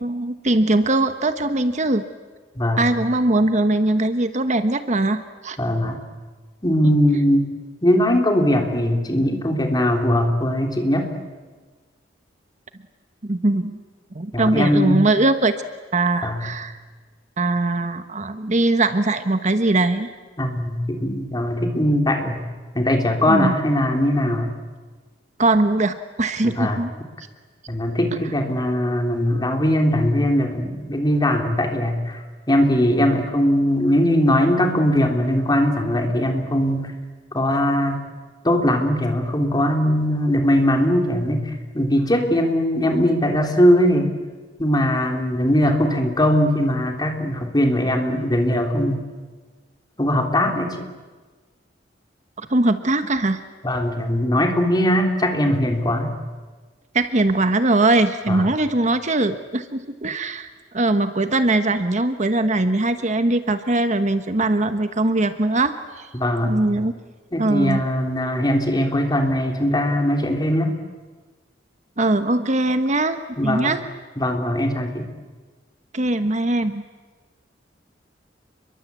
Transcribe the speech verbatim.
Tìm kiếm cơ hội tốt cho mình chứ. Ai Vâng, cũng mong muốn hướng đến những cái gì tốt đẹp nhất mà. vâng ạ. Ừm, nếu nói công việc thì chị nghĩ công việc nào phù hợp với chị nhất? Kiểu Công việc em mơ ước của chị là à, à, đi giảng dạy một cái gì đấy. à, chị ờ, thích dạy dạy trẻ Ừ. con à hay là như nào? Con cũng được. Vâng, là thích cái việc là giáo viên giảng viên được được đi giảng dạy là em thì em lại không, nếu như nói các công việc mà liên quan giảng dạy thì em không có tốt lắm, kiểu không có được may mắn kiểu như, bởi vì trước thì em em đi tại gia sư ấy thì nhưng mà dường như là không thành công khi mà các học viên của em dường như là không không có hợp tác ấy chị. Không hợp tác á hả? Vâng, kiểu nói không nghe, chắc em hiền quá. Chắc hiền quá rồi, phải mắng cho Vâng, chúng nó chứ. Ờ mà cuối tuần này rảnh nhá, cuối tuần rảnh thì hai chị em đi cà phê rồi mình sẽ bàn luận về công việc nữa. Ừ. vâng. Thế Ờ, thì à, à, hẹn chị em cuối tuần này chúng ta nói chuyện thêm nhé. ờ ok em nhá, thế Vâng ạ. nhá. Vâng, vâng, em chào chị. Ok, bye em.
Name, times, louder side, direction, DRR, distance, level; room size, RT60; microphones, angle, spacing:
voice 1, 0.0-2.0 2.8-5.6 13.2-13.8 14.1-15.5 15.9-16.8 17.4-20.1 23.3-23.5 25.4-26.9 52.4-53.4 56.9-66.1 66.4-66.9 67.4-67.8 72.0-73.8 75.9-76.8, right 2 dB, 40° right, 9 dB, 1.3 m, -21 dB
voice 2, 5.6-6.0 6.6-7.5 7.8-11.1 14.3-15.1 16.2-16.5 20.4-22.4 22.8-24.6 26.4-26.8 27.7-36.9 37.3-38.1 38.4-44.1 44.6-49.1 50.0-50.9 53.6-56.1 58.3-58.5 66.1-66.6 67.3-70.8 73.4-73.7 74.2-75.1, equal, 25° left, 3 dB, 3.6 m, -20 dB
30.0 x 22.5 x 8.4 m, 1.4 s
head